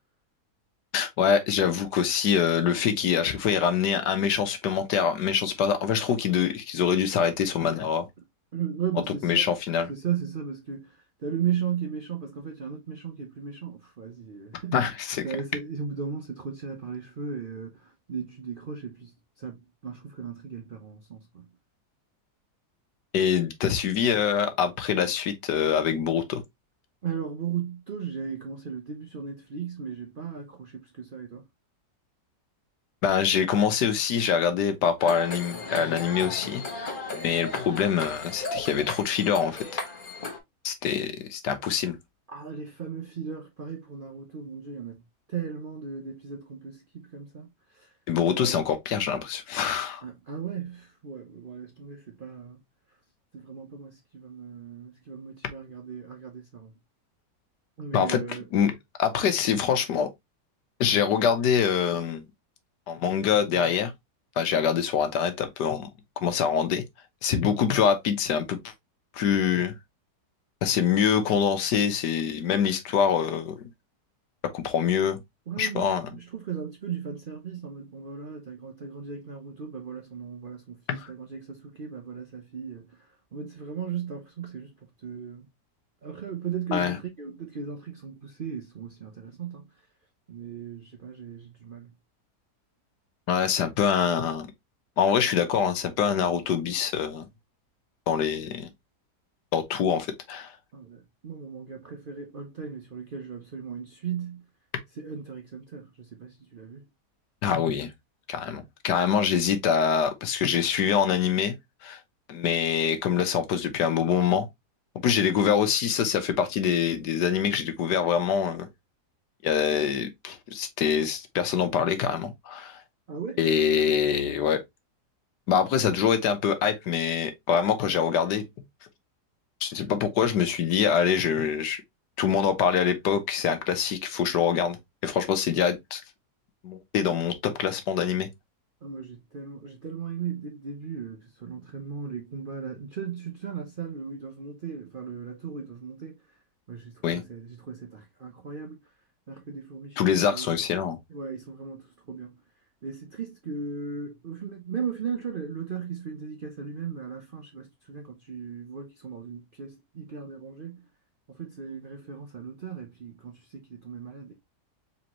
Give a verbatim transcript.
Ouais, j'avoue qu'aussi euh, le fait qu'à chaque fois il ramenait un méchant supplémentaire, un méchant supplémentaire. En fait, je trouve qu'ils de- qu'ils auraient dû s'arrêter sur Madara Ouais, bah en tant c'est que ça. méchant final. C'est ça, c'est ça, parce que t'as le méchant qui est méchant, parce qu'en fait, il y a un autre méchant qui est plus méchant. Pff, vas-y. euh, C'est que- ça- ça- et au bout d'un moment, c'est trop tiré par les cheveux, et, euh, et tu décroches, et puis ça, ben, je trouve que l'intrigue, elle perd en sens, quoi. Et t'as suivi euh, après la suite euh, avec Boruto. Alors, Boruto, j'ai commencé le début sur Netflix, mais j'ai pas accroché plus que ça, et toi? Ben, j'ai commencé aussi, j'ai regardé par rapport à l'anime, à l'animé aussi, mais le problème euh, c'était qu'il y avait trop de fillers en fait. C'était c'était impossible. Ah, les fameux fillers, pareil pour Naruto, mon Dieu, il y en a tellement de- d'épisodes qu'on peut skip comme ça. Et Boruto c'est Euh, encore pire, j'ai l'impression. ah, ah ouais, pff, ouais, bon, laisse tomber, c'est pas, c'est vraiment pas moi ce qui va me, ce qui va me motiver à regarder, à regarder ça, hein. Ben, Mais en fait, euh, m- après c'est franchement, j'ai regardé euh, en manga derrière. Enfin, j'ai regardé sur internet un peu en, comment ça rendait. C'est beaucoup plus rapide, c'est un peu plus, enfin, c'est mieux condensé, c'est même l'histoire, euh, je la comprends mieux. ouais, mais je, Franchement, je trouve que c'est un petit peu du fan service en mode bon voilà, t'as gra- t'as grandi avec Naruto, bah voilà son nom, voilà son fils, t'as grandi avec Sasuke, bah voilà sa fille. euh. En fait, c'est vraiment juste, t'as l'impression que c'est juste pour te. Après, euh, peut-être que les ouais. intrigues, euh, peut-être que les intrigues sont poussées et sont aussi intéressantes, hein. Mais je sais pas, j'ai j'ai du mal. Ouais, c'est un peu un. En vrai, je suis d'accord, hein, c'est un peu un Naruto bis euh, dans les dans tout en fait. Enfin, euh, moi, mon manga préféré all time et sur lequel je veux absolument une suite, c'est Hunter x Hunter. Je sais pas si tu l'as vu. Ah oui, carrément. Carrément, j'hésite à parce que j'ai suivi en animé, mais comme là c'est en pause depuis un bon moment. En plus, j'ai découvert aussi ça, ça fait partie des, des animés que j'ai découvert vraiment. euh, il y a- C'était personne n'en parlait carrément. Ah ouais? Et ouais. Bah après, ça a toujours été un peu hype, mais vraiment quand j'ai regardé, je sais pas pourquoi, je me suis dit, allez, je, je- tout le monde en parlait à l'époque, c'est un classique, faut que je le regarde. Et franchement, c'est direct monté dans mon top classement d'animé. Ah, moi j'ai tellement, j'ai tellement aimé dès le début, euh, que ce soit l'entraînement, les combats. La... Tu, vois- tu te souviens la salle où ils doivent monter, enfin le- la tour où ils doivent monter? Moi j'ai trouvé, Oui. ça- j'ai trouvé cet arc incroyable. L'arc des Tous fourmis-chien, les arcs sont c'est. excellents. Ouais, ils sont vraiment tous trop bien. Et c'est triste que, au final- même au final, tu vois, l'auteur qui se fait une dédicace à lui-même, à la fin, je sais pas si tu te souviens, quand tu vois qu'ils sont dans une pièce hyper dérangée, en fait c'est une référence à l'auteur, et puis quand tu sais qu'il est tombé malade.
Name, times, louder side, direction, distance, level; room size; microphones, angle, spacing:
voice 1, 0.9-8.1 9.2-9.9 14.7-15.2 23.1-26.4 33.0-36.6 37.1-39.6 40.6-42.0 48.1-50.0 57.9-58.2 58.5-58.7 59.0-60.1 60.8-62.2 62.9-63.9 64.4-65.9 66.2-66.8 67.2-68.6 69.1-69.7 70.6-73.6 74.5-75.2 75.6-76.1 80.9-81.0 86.7-87.0 93.3-94.5 95.0-97.3 98.1-98.7 99.5-100.5 107.4-107.9 108.3-111.5 111.8-112.0 112.3-114.5 115.0-118.7 119.4-122.8 123.4-124.6 125.5-128.4 129.6-131.8 132.2-134.8 135.0-136.0 136.6-138.3 147.0-147.2 150.0-151.0, left 8 dB, 85° left, 1.4 m, -25 dB
voice 2, 8.5-9.4 9.9-14.9 15.2-21.5 27.0-31.4 42.3-45.0 45.3-47.9 48.3-48.6 50.0-52.6 53.3-56.7 57.8-58.5 75.5-84.7 85.0-85.5 86.0-89.7 90.3-91.9 100.7-104.4 105.0-106.9 123.1-123.4 138.8-146.1 146.7-148.8 149.3-150.6 151.1-152.4 152.8-160.8 161.3-164.3, right 7 dB, 60° right, 0.5 m, -36 dB
sound 1, 35.0-40.4, left 3 dB, 35° left, 1.0 m, -35 dB
4.1 x 3.4 x 2.9 m
omnidirectional pair, 1.8 m